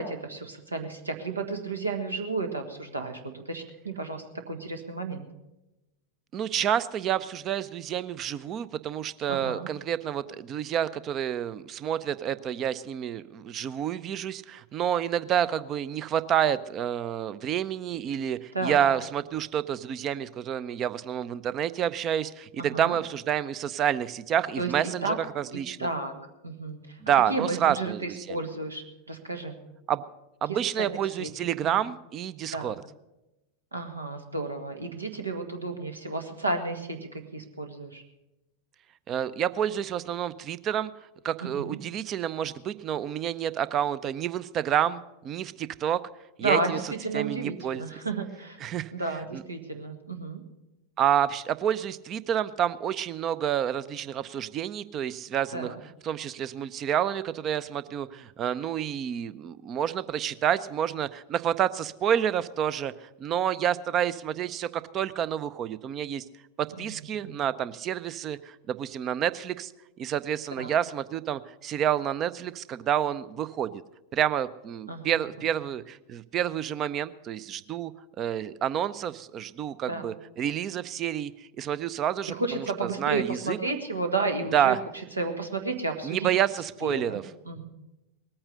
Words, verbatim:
это все в социальных сетях, либо ты с друзьями вживую это обсуждаешь? Вот уточни, пожалуйста, такой интересный момент. Ну, часто я обсуждаю с друзьями вживую, потому что Ага. конкретно вот друзья, которые смотрят это, я с ними вживую вижусь, но иногда как бы не хватает э, времени, или Так. я смотрю что-то с друзьями, с которыми я в основном в интернете общаюсь, и тогда мы Ага. обсуждаем и в социальных сетях, и То в есть и мессенджерах так, и различных. так. Мгм. Да, Какие но с мессенджеры разными ты друзьями. используешь? Расскажи, Об- если Обычно я пользуюсь соответствует. Telegram и Так. Discord. Ага, здорово. И где тебе вот удобнее всего? А социальные сети какие используешь? Э, я пользуюсь в основном "Твиттером". Как, э, Мгм. удивительно может быть, но у меня нет аккаунта ни в "Инстаграм", ни в "ТикТок". Я Да, этими действительно соцсетями не удивительно. пользуюсь. Да, Н действительно. Мгм. а общ а пользуюсь "Твиттером". Там очень много различных обсуждений, то есть связанных Так. в том числе с мультсериалами, которые я смотрю. Э, ну и м можно прочитать, можно нахвататься спойлеров тоже, но я стараюсь смотреть все, как только оно выходит. У меня есть подписки Мгм. на там сервисы, допустим, на Netflix, и, соответственно, я Так. смотрю там сериал на Netflix, когда он выходит. Прямо, м, Ага. пер первый в первый же момент, то есть жду, э, анонсов, с жду как бы Так. релизов серий и смотрю сразу И же, потому хочется что побыстрее знаю язык. посмотреть его, да, и уже Да, хочется его посмотреть и не обсудить. бояться спойлеров. Мгм.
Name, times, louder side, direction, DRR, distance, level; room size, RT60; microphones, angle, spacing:
voice 1, 0.0-5.3 9.3-9.7 18.5-18.9 22.6-23.0 24.6-25.2 25.8-26.1 26.4-27.0 27.3-29.6 30.5-30.6 30.9-31.8 32.5-32.8 33.7-38.0 41.4-41.8 46.4-48.6 48.9-50.4 55.5-55.8 66.8-67.0 67.2-67.4 70.6-70.8 74.9-75.5 79.9-80.0 82.3-84.8 85.2-86.3 86.8-87.6, right 3 dB, 80° right, 5 dB, 1.6 m, -32 dB
voice 2, 6.3-25.9 27.0-28.4 29.9-30.0 30.4-32.8 39.1-40.9 41.2-46.0 46.4-46.8 47.1-47.8 48.6-48.9 49.3-49.4 51.0-55.7 56.0-66.2 66.6-69.7 70.0-73.8 74.1-77.9 78.2-83.6 84.5-84.8 86.0-87.2, right 9 dB, 30° right, 17 dB, 0.6 m, -29 dB
19.5 x 8.8 x 6.6 m, 0.97 s
figure-of-eight pair, 90°, 0 cm